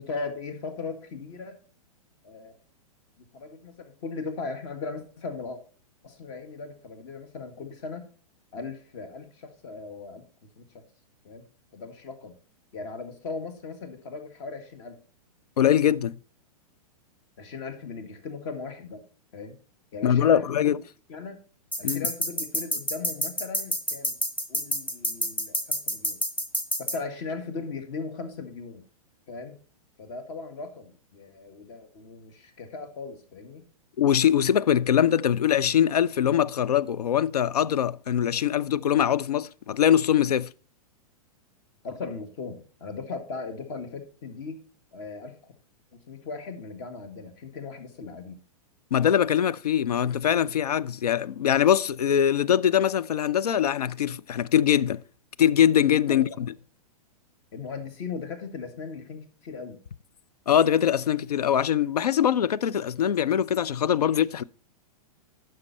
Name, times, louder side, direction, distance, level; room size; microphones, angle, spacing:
voice 1, 0.0-1.6 2.2-2.6 3.2-5.6 6.0-8.1 8.5-10.2 10.6-10.8 11.2-11.4 11.7-12.3 12.7-15.0 17.4-19.0 19.3-19.6 19.9-20.8 21.1-21.4 21.8-24.2 24.5-26.2 26.8-28.8 29.3-29.6 30.0-33.7 41.8-44.6 44.9-45.5 45.9-48.4 56.1-56.3 57.5-59.8, left 4 dB, 50° left, 1.9 m, -38 dB
voice 2, 15.6-16.2 20.0-20.8 21.8-22.1 34.0-40.5 48.9-55.0 55.4-56.5 60.5-64.4, left 9 dB, 85° left, 0.4 m, -22 dB
sound 1, 21.7-27.0, equal, 10° left, 0.9 m, -28 dB
9.7 x 6.5 x 4.2 m
hypercardioid pair, 120°, 19 cm